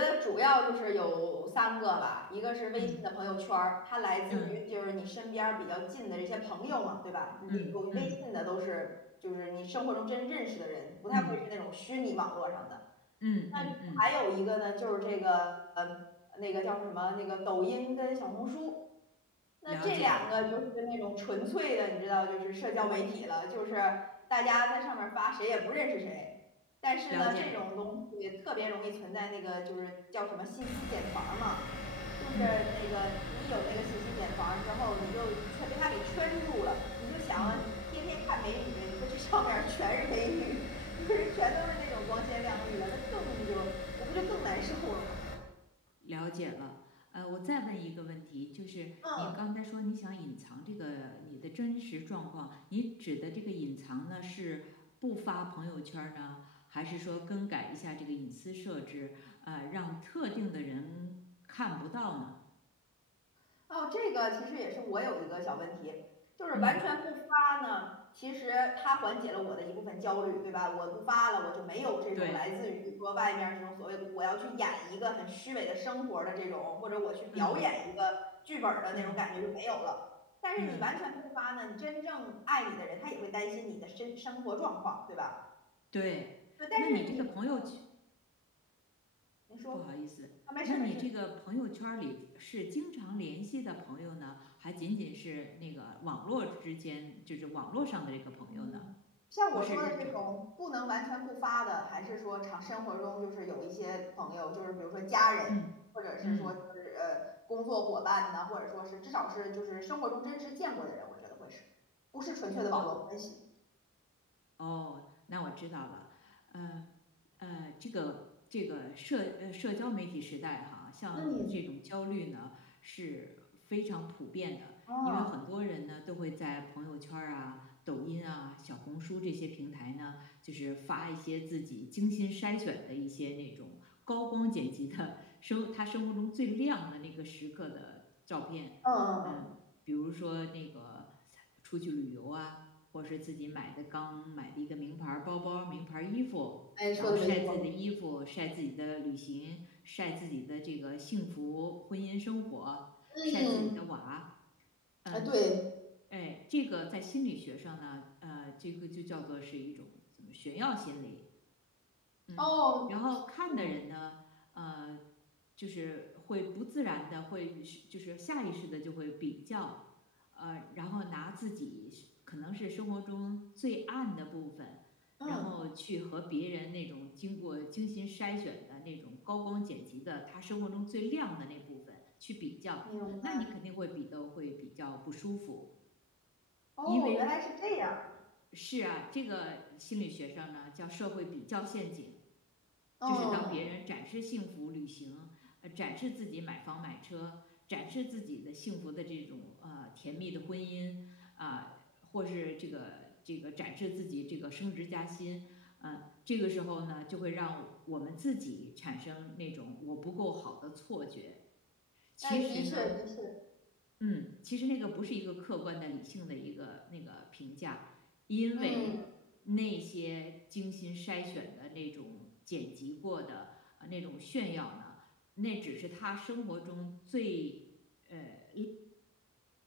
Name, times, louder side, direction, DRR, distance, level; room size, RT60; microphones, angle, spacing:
voice 1, 0.0-8.9 9.2-12.8 13.5-13.7 14.0-15.9 16.3-18.8 19.6-24.0 24.3-26.3 26.8-31.6 32.2-43.7 44.0-45.2 49.0-49.4 63.7-65.9 66.4-67.9 68.2-78.2 78.5-80.0 80.4-85.3 86.6-87.2 87.5-87.7 89.5-89.8 90.5-91.0 98.4-98.8 99.3-105.5 106.0-107.2 107.5-111.6 112.1-113.2 121.1-121.5 124.9-125.3 138.8-139.4 146.8-147.6 153.1-153.7 155.1-155.6 162.4-162.9 163.5-163.7 175.2-175.5 182.8-183.4 186.8-188.1 193.0-193.6 212.2-213.3 218.6-219.0, left 2 dB, 25° left, -1 dB, 4.2 m, -35 dB
voice 2, 7.5-8.2 11.1-11.4 13.2-14.0 19.7-20.3 27.1-27.6 32.3-32.6 37.4-37.6 46.0-61.2 61.5-62.4 66.5-66.8 72.2-72.5 77.3-77.6 78.9-79.2 80.6-80.9 85.9-86.3 86.8-87.8 89.7-90.3 90.6-98.9 99.5-100.2 105.5-105.7 106.2-106.5 112.7-112.9 114.6-116.9 117.4-118.2 118.5-123.3 123.7-138.0 138.3-138.7 139.2-139.5 139.9-142.6 142.9-146.6 147.0-154.2 155.0-155.3 156.1-161.2 162.3-162.5 162.9-165.0 165.6-169.8 170.3-174.8 175.2-185.6 186.9-187.3 188.5-192.1 193.0-197.3 197.7-201.7 202.0-211.4 212.2-212.9 214.0-217.8 218.3-218.9 219.4-225.1 225.4-227.6 228.1-228.7, left 2 dB, 60° left, 3 dB, 1.4 m, -40 dB
sound 1, 30.6-45.3, left 2 dB, 40° left, 4.1 m, -41 dB
15.5 x 14.0 x 6.5 m, 0.82 s
head